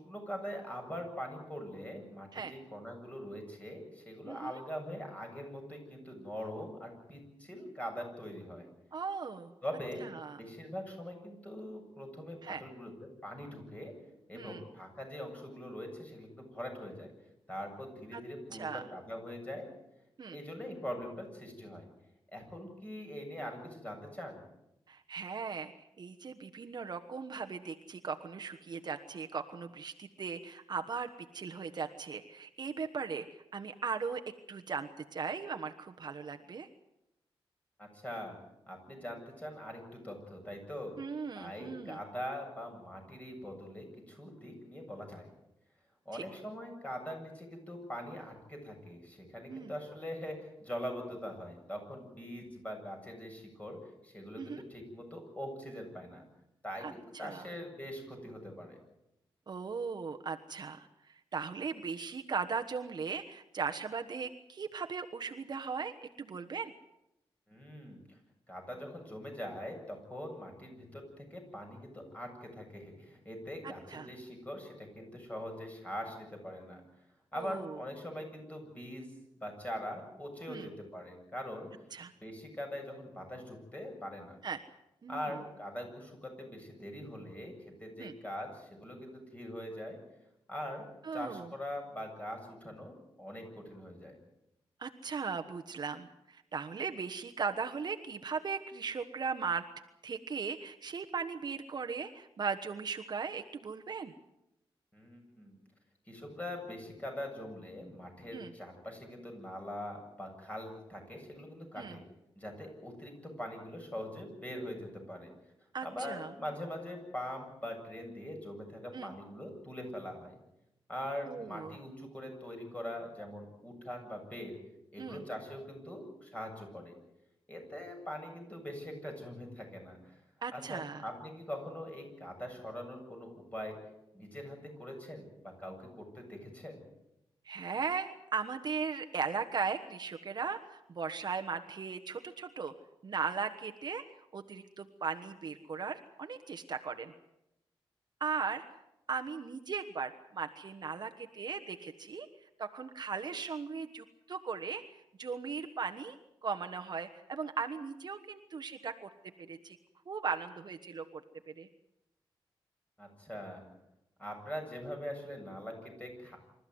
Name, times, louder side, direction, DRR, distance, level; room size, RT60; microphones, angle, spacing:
voice 1, 0.0-8.7 9.6-10.1 10.4-12.9 13.2-13.9 14.3-17.1 17.5-19.7 20.3-21.9 22.3-24.4 37.8-38.4 38.7-40.9 41.3-45.3 46.1-53.8 54.0-56.2 56.6-58.8 67.5-68.2 68.5-76.8 77.3-79.1 79.4-81.7 82.2-84.4 85.1-87.5 87.8-90.0 90.5-90.8 91.1-94.2 104.9-105.6 106.1-112.0 112.4-115.3 115.8-120.4 120.9-124.6 124.9-126.9 127.5-130.2 130.5-133.8 134.1-136.8 163.0-163.6 164.2-166.4, equal, 15° left, 2 dB, 7.6 m, -43 dB
voice 2, 4.2-4.6 8.9-9.5 10.0-10.4 12.4-12.6 14.3-14.6 18.1-18.2 18.5-18.8 20.2-20.4 24.9-34.2 34.5-36.7 41.0-42.0 46.1-46.2 49.5-49.7 54.4-54.6 56.8-57.5 59.5-60.9 61.3-66.7 73.9-74.1 77.4-77.8 80.5-80.7 81.9-82.1 84.4-84.6 85.0-85.3 88.0-88.1 91.0-91.5 94.8-99.6 100.0-104.1 108.3-108.5 111.8-112.0 115.7-116.3 118.9-119.1 121.3-121.7 125.0-125.2 130.4-131.0 137.4-142.7 143.0-144.0 144.3-147.1 148.2-148.6 149.1-152.3 152.6-156.2 156.4-159.1 159.5-159.8 160.1-161.2 161.6-161.7, right 5 dB, 50° right, 6 dB, 1.2 m, -38 dB
27.0 x 14.0 x 9.5 m, 0.88 s
wide cardioid pair, 115°, 9 cm